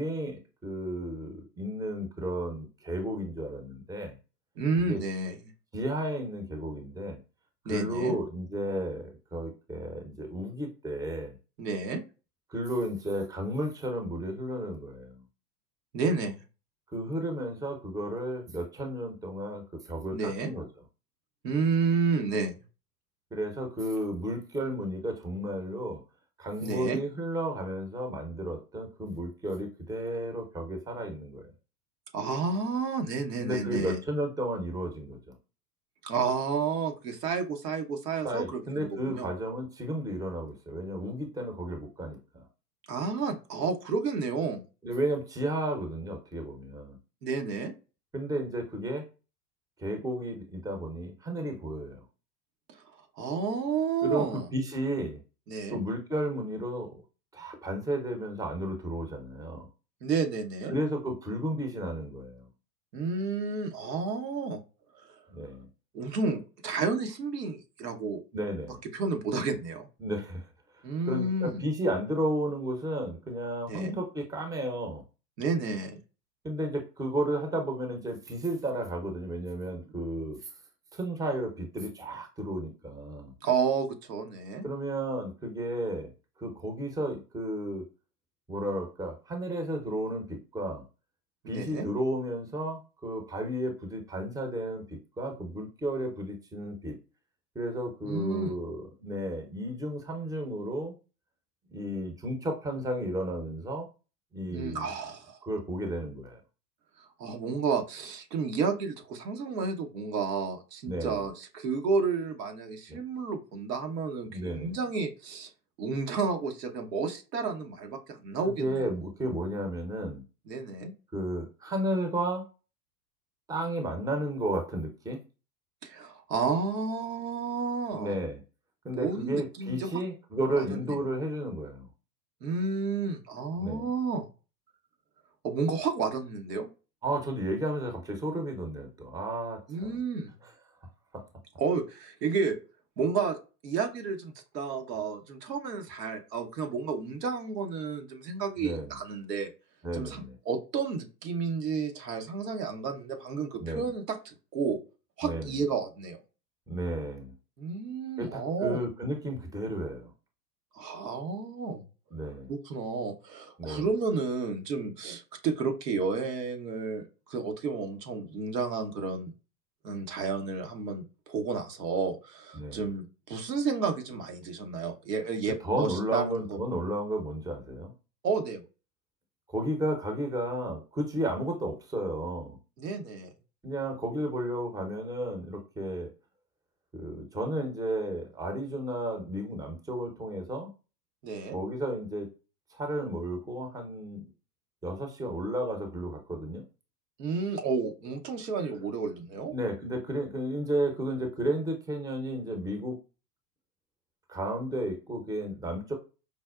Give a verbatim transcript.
에 그 있는 그런 계곡인 줄 알았는데 음 이게 네. 지하에 있는 계곡인데 네네. 글로 인제 그렇게 인제 우기 때 네. 글로 인제 강물처럼 물이 흐르는 거예요. 네네. 그 흐르면서 그거를 몇천 년 동안 그 벽을 깎은 네. 거죠. 음 네. 그래서 그 물결 무늬가 정말로 강물이 네. 흘러가면서 만들었던 그 물결이 그대로 벽에 살아있는 거예요. 아 근데 그게 네네네네. 몇천 년 동안 이루어진 거죠. 아 그게 쌓이고, 쌓이고, 쌓여서 쌓이 그렇게 된 근데 그 거군요. 과정은 지금도 일어나고 있어요. 왜냐하면 우기 때는 거기를 못 가니까. 아. 아 그러겠네요. 예 왜냐하면 지하거든요 어떻게 보면. 네네. 근데 인제 그게 계곡이 이다 보니 하늘이 보여요. 그럼 그 아. 빛이 그 네. 물결 무늬로 다 반사되면서 안으로 들어오잖아요. 네네네. 그래서 그 붉은 빛이 나는 거예요. 음. 아. 네. 엄청 자연의 신비라고 네네. 밖에 표현을 못 하겠네요. 네. 그러니까 음. 빛이 안 들어오는 곳은 그냥 네. 황토빛 까매요. 네네. 근데 이제 그거를 하다 보면은 이제 빛을 따라가거든요. 왜냐하면 그 틈 사이로 빛들이 쫙 들어오니까. 어 그쵸. 네. 그러면 그게 그 거기서 그 뭐라 그럴까 하늘에서 들어오는 빛과 빛이 네. 들어오면서 그 바위에 부딪 반사되는 빛과 그 물결에 부딪히는 빛 그래서 음. 그 네 이중 삼중으로 이 중첩 현상이 일어나면서 음 이 아. 그걸 보게 되는 거예요. 아 뭔가 좀 이야기를 듣고 상상만 해도 뭔가 진짜 네네. 시 그거를 만약에 네. 실물로 본다 하면은 네네. 굉장히 웅장하고 진짜 그냥 "멋있다."라는 말밖에 안 그게 나오겠네요. 뭐 그게 뭐냐면은 네네. 그 하늘과 땅이 만나는 것 같은 느낌? 아. 네. 근데 뭔 그게 느낌인지 확 빛이 그거를 와닿네요. 인도를 해 주는 거예요. 음. 네. 아. 어 뭔가 확 와닿는데요? 아 저도 얘기하면서 갑자기 소름이 돋네요 또. 아 참. 음. 어우 이게 뭔가 이야기를 좀 듣다가 좀 처음에는 잘 아 그냥 뭔가 웅장한 거는 좀 생각이 네. 나는데 좀 상 네네네. 어떤 느낌인지 잘 상상이 안 갔는데 방금 그 네. 표현을 딱 듣고 확 네. 이해가 왔네요. 네. 음. 그 딱 어. 그 그 느낌 그대로예요. 아. 네. 그렇구나. 네. 그러면은 좀 그때 그렇게 여행을 그 어떻게 보면 엄청 웅장한 그런 음 자연을 한 번 보고 나서 네. 좀 무슨 생각이 좀 많이 드셨나요? 예 그 예 더 놀라운 멋있다라는 건 거 더 놀라운 건 뭔지 아세요? 어 네. 거기가 가기가 그 주위에 아무것도 없어요. 네네. 그냥 거기를 보려고 가면은 이렇게 그 저는 인제 애리조나 미국 남쪽을 통해서 네. 거기서 인제 차를 몰고 한 여섯 시간 올라가서 글로 갔거든요. 음 어 엄청 시간이 오래 걸렸네요. 네. 근데 그래 그 인제 그건 인제 그랜드 캐니언이 인제 미국 가운데에 있고 그게 남쪽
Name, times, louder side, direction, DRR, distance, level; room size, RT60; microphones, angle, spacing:
voice 1, 0.0-4.2 4.9-5.0 5.7-7.2 7.7-11.4 12.5-15.2 16.9-20.7 23.3-26.0 26.4-31.5 33.4-35.3 38.2-42.4 44.8-47.0 48.1-49.1 49.8-52.1 54.0-55.2 55.7-57.0 57.3-59.7 60.7-62.5 65.3-65.7 68.3-68.8 70.0-70.5 70.7-75.0 76.4-80.5 80.9-83.3 84.6-86.1 86.4-87.8 88.5-90.8 91.5-97.0 97.5-100.9 101.7-103.9 104.3-104.9 105.5-106.4 110.9-111.3 112.9-113.0 114.3-114.8 118.6-120.2 121.1-122.5 123.5-125.2 127.9-128.4 128.8-131.9 133.6-133.9 137.0-140.0 141.1-141.2 148.6-148.9 149.8-150.4 153.6-153.8 155.2-155.5 156.7-157.3 158.2-160.1 162.1-162.5 163.6-163.9 172.5-172.9 175.6-177.9 179.5-182.6 183.6-186.1 186.9-190.7 191.5-192.3 192.7-194.2 194.8-196.6 199.5-203.0 204.3-205.9, right 1 dB, 5° right, 4 dB, 0.7 m, -33 dB
voice 2, 4.6-5.4 7.6-8.2 11.6-12.0 15.9-16.4 20.1-20.5 21.4-22.5 26.6-27.0 32.1-34.0 36.0-39.3 42.9-44.6 47.2-47.7 53.2-54.5 55.5-55.8 60.0-60.7 62.9-64.6 65.9-68.2 68.7-69.9 70.8-71.6 73.7-74.0 75.4-76.0 83.4-84.7 91.4-91.9 98.0-98.5 104.5-105.4 107.0-115.5 115.8-118.8 120.5-120.9 125.8-128.2 128.9-129.9 130.5-131.0 132.4-134.3 135.4-136.7 139.7-140.3 141.6-142.6 143.0-143.4 143.6-149.5 149.9-154.8 155.2-156.2 157.6-158.8 160.7-161.8 162.5-169.3 169.8-176.6 178.2-178.6 182.8-183.3 191.2-191.6 197.2-199.6, right 4 dB, 75° right, 4 dB, 1.0 m, -31 dB
5.1 x 2.1 x 2.4 m, 0.32 s
hypercardioid pair, 95°, 49 cm